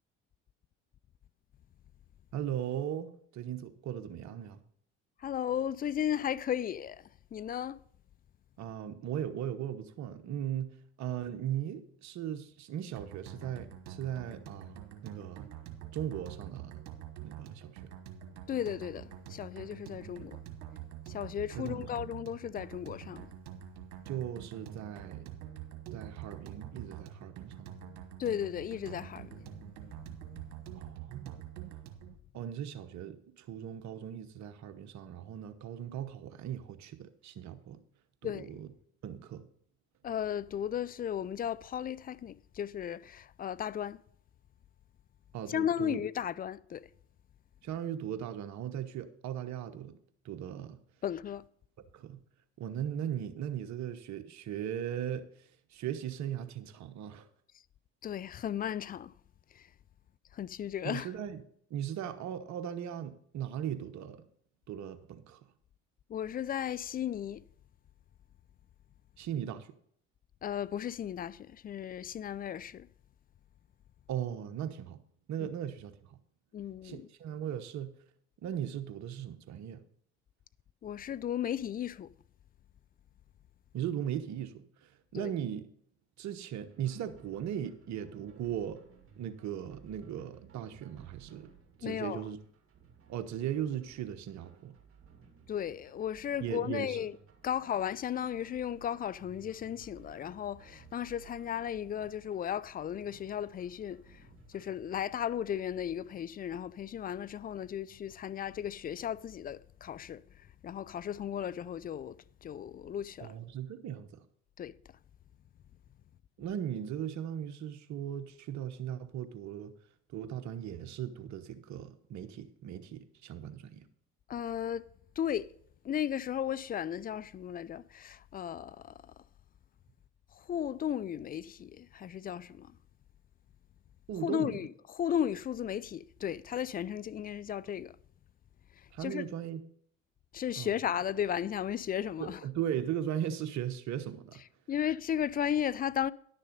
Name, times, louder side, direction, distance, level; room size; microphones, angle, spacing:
voice 1, 2.3-4.6 8.6-15.5 15.9-16.8 17.2-17.9 21.5-21.9 24.0-25.3 25.9-27.8 30.7-31.4 32.3-37.8 38.2-38.7 39.0-39.5 45.3-46.0 47.6-49.9 50.2-50.8 51.9-52.2 52.6-55.3 55.7-57.3 60.8-61.4 61.7-64.2 64.7-65.4 69.2-69.7 74.1-75.0 75.3-76.2 76.8-77.9 78.4-79.8 83.7-85.7 86.2-88.8 89.1-91.5 91.8-92.4 93.1-94.7 96.4-97.0 113.2-114.2 116.4-119.7 120.1-123.9 134.1-134.6 138.9-139.6 140.6-140.8 142.2-144.4, right 10 dB, 55° right, 1.0 m, -38 dB
voice 2, 5.2-7.0 7.3-7.8 18.5-20.4 21.1-23.3 28.2-29.4 38.2-38.5 40.0-44.0 45.5-46.8 51.0-51.4 58.0-59.1 59.6-59.7 60.3-61.1 66.1-67.4 70.4-72.9 75.4-75.5 76.5-77.1 80.8-82.1 85.1-85.3 91.8-92.2 95.5-97.1 97.4-104.2 104.5-110.2 110.6-112.2 112.4-113.3 114.6-114.7 124.3-124.8 125.2-125.5 125.8-128.9 130.5-132.7 134.2-137.9 139.0-139.2 140.3-142.4 144.7-146.1, left 9 dB, 30° left, 0.4 m, -35 dB
sound 1, 13.0-32.2, right 10 dB, 75° right, 1.4 m, -46 dB
sound 2, 86.6-105.0, right 7 dB, 40° right, 2.4 m, -59 dB
10.5 x 6.5 x 5.2 m
hypercardioid pair, 65°, 34 cm